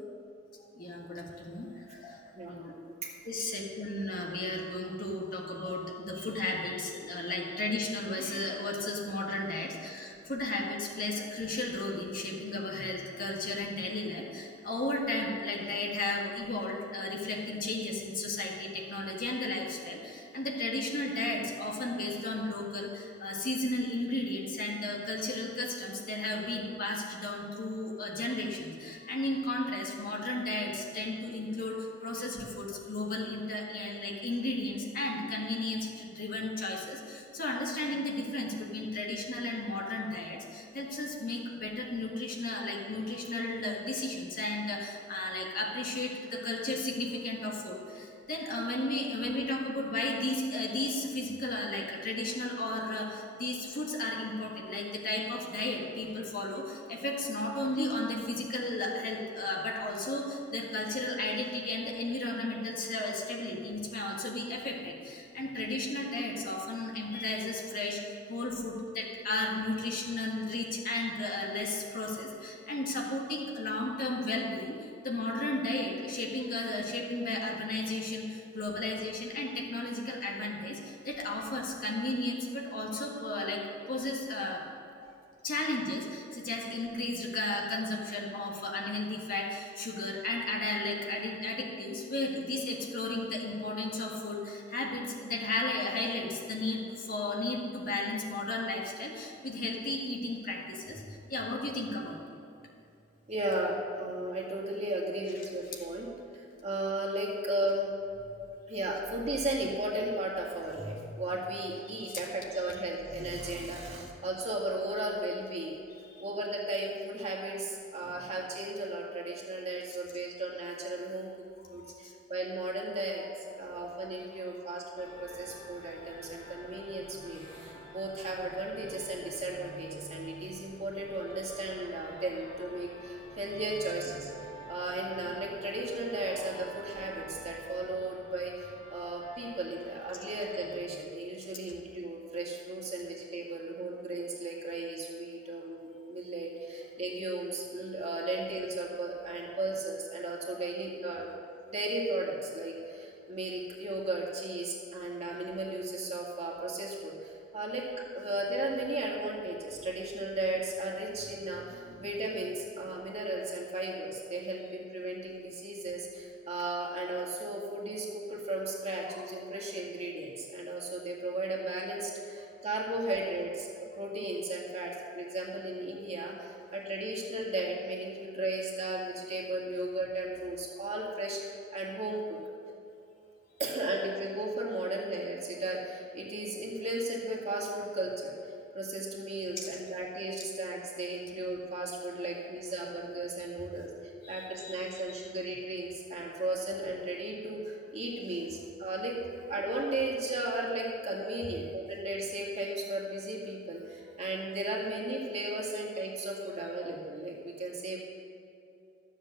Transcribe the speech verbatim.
Yeah, good afternoon. Uh, this session uh, we are going to talk about the food habits, uh, like traditional versus, versus modern diets. Food habits plays a crucial role in shaping our health, culture, and daily life. Over time, like diet have evolved, uh, reflecting changes in society, technology, and the lifestyle. And the traditional diets, often based on local, uh, seasonal ingredients and uh, cultural customs that have been passed down through uh, generations. And in contrast, modern diets tend to include processed foods, global inter- uh, like ingredients, and convenience-driven choices. So, understanding the difference between traditional and modern diets helps us make better nutritional, like nutritional uh, decisions, and uh, uh, like appreciate the culture significant of food. Then, uh, when we when we talk about why these uh, these physical uh, like traditional or uh, these foods are important, like the type of diet people follow affects not only on their physical uh, health, uh, but also their cultural identity and the environmental sta- stability, which may also be affected. And traditional diets often emphasizes fresh whole food that are nutritional rich and uh, less processed, and supporting long-term well-being. The modern diet, shaping uh, shaping by urbanization, globalization, and technological advantage, that offers convenience but also uh, like poses uh, challenges such as increased uh, consumption of uh, unhealthy fat, sugar, and addi- like addi- additives. Where this exploring the importance of food habits that highlight, highlights the need for need to balance modern lifestyle with healthy eating practices. Yeah, what do you think about it? Yeah, uh, I totally agree with your point. Uh, like, um, yeah, food is an important part of our life. What we eat affects our health, energy, and uh, also our overall well being. Over the time, food habits uh, have changed a lot. Traditional diets were based on natural home cooked foods, while modern diets uh, often include fast food, processed food items, and convenience meal. Both have advantages and disadvantages, and it is important to understand uh, them to make healthier choices. Uh, in uh, like traditional diets are the food habits that followed by uh, people in the earlier generation. They usually include fresh fruits and vegetable, whole grains like rice, wheat, or m- millet, legumes, l- uh, lentils, or pul- and pulses, and also daily uh, dairy products like milk, yogurt, cheese, and uh, minimal uses of uh, processed food. Uh, like uh, there are many advantages. Traditional diets are rich in uh, vitamins, uh, minerals, and fibers. They help in preventing diseases, uh, and also food is cooked from scratch using fresh ingredients. And also they provide a balanced carbohydrates, proteins, and fats. For example, in India, a traditional diet may include rice, dal, vegetable, yogurt, and fruits, all fresh and home cooked. And if we go for modern diets, it are it is influenced by fast food culture, processed meals, and packaged snacks. They include fast food like pizza, burgers, and noodles, packed snacks and sugary drinks, and frozen and ready to eat meals. Uh, like advantage uh, are like convenient. Modern diets save times for busy people, and there are many flavors and types of food available. Like we can say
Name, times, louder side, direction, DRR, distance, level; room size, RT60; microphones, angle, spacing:
voice 1, 0.8-2.7 3.2-74.7 75.0-84.6 85.0-85.1 85.4-102.2 111.9-112.2 118.0-118.1 121.7-121.9 125.9-126.1 194.2-195.2, left 2 dB, 50° left, 0 dB, 1.7 m, -34 dB
voice 2, 103.3-107.9 108.7-115.8 116.2-121.3 121.7-123.2 123.6-134.3 134.7-151.3 151.7-157.9 158.1-173.7 174.0-182.4 183.6-199.2 199.5-208.0, right 1 dB, 35° right, -3 dB, 2.1 m, -35 dB
sound 1, 125.0-140.8, right 1 dB, 30° left, 2.1 m, -49 dB
12.5 x 7.4 x 6.5 m, 2.6 s
head